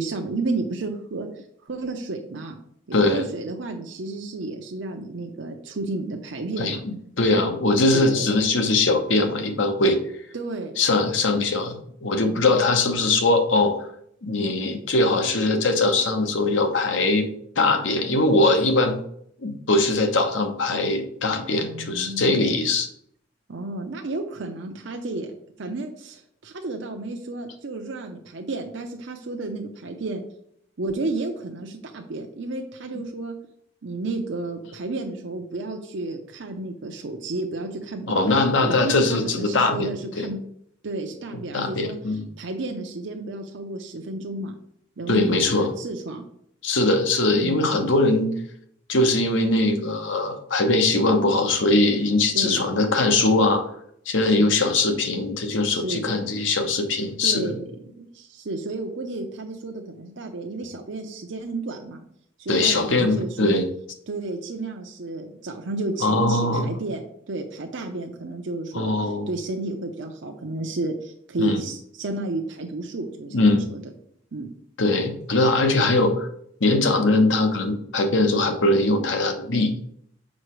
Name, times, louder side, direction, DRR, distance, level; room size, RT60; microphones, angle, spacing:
voice 1, 0.0-2.6 2.9-6.8 7.9-8.4 10.3-10.8 12.3-12.5 21.6-22.4 23.5-30.2 30.8-33.4 33.8-38.2 38.6-40.4 40.8-44.6 45.0-46.2 47.4-47.7 52.3-52.6 54.2-54.6 55.6-56.1 57.2-57.6 58.0-62.0 62.4-63.6 64.1-73.8 74.3-74.5, right 2 dB, 65° right, 3 dB, 0.7 m, -32 dB
voice 2, 2.9-3.2 6.6-10.0 10.8-13.8 14.2-17.3 17.6-18.9 19.4-22.9 38.1-39.9 40.2-40.3 41.5-42.2 45.1-45.7 46.6-48.3 48.9-53.7 54.1-57.5 62.5-63.6 66.0-66.6 68.7-69.3 71.4-71.6 73.3-73.7 74.8-76.3 76.6-79.7, left 2 dB, 70° left, 6 dB, 1.0 m, -21 dB
6.3 x 5.5 x 3.1 m, 0.68 s
head